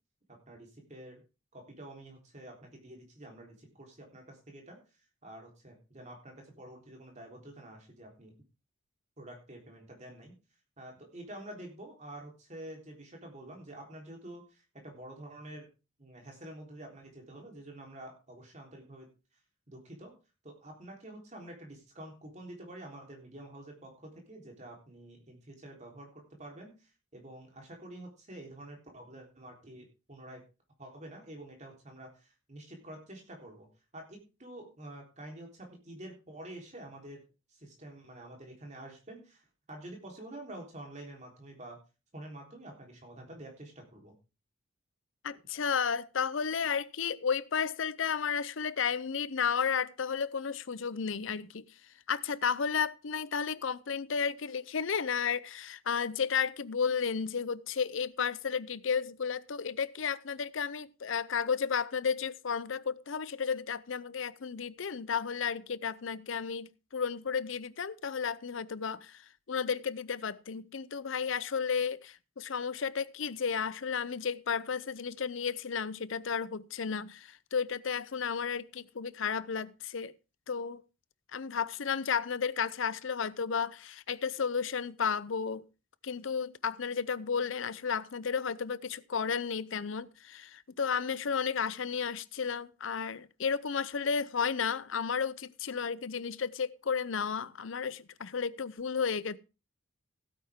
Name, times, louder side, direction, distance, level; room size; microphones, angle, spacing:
voice 1, 0.5-1.2 1.5-4.8 5.2-8.3 9.2-10.3 10.8-15.7 16.0-19.1 19.7-20.1 20.4-30.4 30.8-33.7 33.9-37.2 37.5-39.4 39.7-41.8 42.1-44.1, right 1 dB, 35° right, 3.7 m, -48 dB
voice 2, 45.2-51.6 52.1-69.2 69.5-80.1 80.5-80.8 81.3-85.6 86.0-99.4, left 6 dB, 65° left, 0.6 m, -33 dB
16.0 x 8.9 x 3.6 m
head